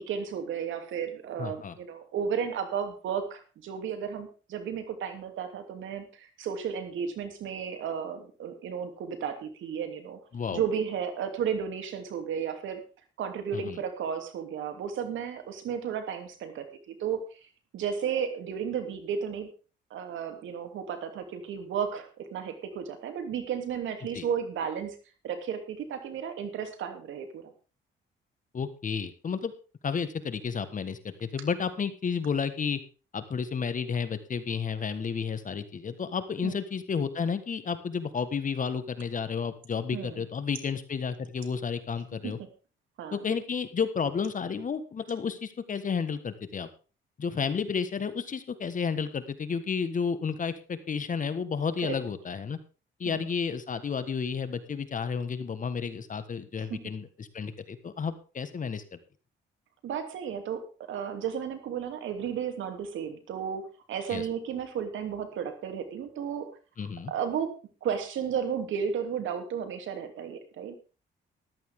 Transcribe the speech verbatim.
Weekends हो गए या फिर हाँ, अ, हाँ। You know over and above work जो भी अगर हम जब भी मेरे को टाइम मिलता था तो मैं सोशल एंगेजमेंट्स में यू नो उनको बिताती थी एंड यू नो जो वॉव! भी है अ, थोड़े डोनेशंस हो गए या फिर हुँ, contributing hmm. For a cause हो गया वो सब मैं उसमें थोड़ा टाइम स्पेंड करती थी तो जैसे ड्यूरिंग द वीकडे तो नहीं यू नो हो पाता था क्योंकि वर्क इतना हेक्टिक हो जाता है बट वीकेंड्स में मैं एटलीस्ट जी। वो एक बैलेंस रखे रखती थी ताकि मेरा इंटरेस्ट कायम रहे पूरा। ओके, तो मतलब काफ़ी अच्छे तरीके से आप मैनेज करते थे। बट आपने एक चीज़ बोला कि आप थोड़े-से मैरिड हैं, बच्चे भी हैं, फैमिली भी है, सारी चीज़ें। तो आप इन सब चीज़ पे होता है ना कि आप जब हॉबी भी फॉलो करने जा रहे हो, आप जॉब भी कर रहे हो, तो आप वीकेंड्स पे जा कर के वो सारे काम कर रहे हो। तो हाँ। कहीं न कहीं जो प्रॉब्लम्स आ रही वो मतलब उस चीज़ को कैसे हैंडल करते थे आप? जो फैमिली प्रेशर है उस चीज़ को कैसे हैंडल करते थे? क्योंकि जो उनका एक्सपेक्टेशन है वो बहुत ही अलग करेक्ट। होता है ना, कि यार हुँ। ये शादी-वादी हुई है, बच्चे भी चाह रहे होंगे कि मम्मा मेरे साथ जो है वीकेंड स्पेंड करे, तो आप कैसे मैनेज करती? बात सही है तो अ, जैसे मैंने आपको बोला ना every day is not the same तो ऐसा यस। नहीं है कि मैं फुल टाइम बहुत प्रोडक्टिव रहती हूँ तो हुँ, हुँ। अ, वो क्वेश्चन्स और वो गिल्ट और वो डाउट तो हमेशा रहता ही है, राइट?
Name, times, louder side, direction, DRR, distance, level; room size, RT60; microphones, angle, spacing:
voice 1, 0.0-10.2 10.5-12.8 13.2-17.2 17.7-19.5 19.9-24.9 25.2-27.5 36.4-36.6 39.9-40.2 42.2-42.3 43.0-43.3 51.8-51.9 53.0-53.2 56.6-56.8 59.8-63.6 63.9-66.5 67.1-67.5 67.8-70.9, right 7 dB, 75° right, 7 dB, 3.0 m, -33 dB
voice 2, 1.4-1.7 10.3-10.6 13.5-13.8 24.1-24.3 28.5-29.5 29.8-32.8 33.1-42.4 43.1-46.7 47.2-52.6 53.0-59.0 64.1-64.3 66.8-67.1, left 6 dB, 40° left, 11 dB, 1.5 m, -31 dB
14.0 x 12.5 x 3.7 m, 0.35 s
cardioid pair, 90°, 20 cm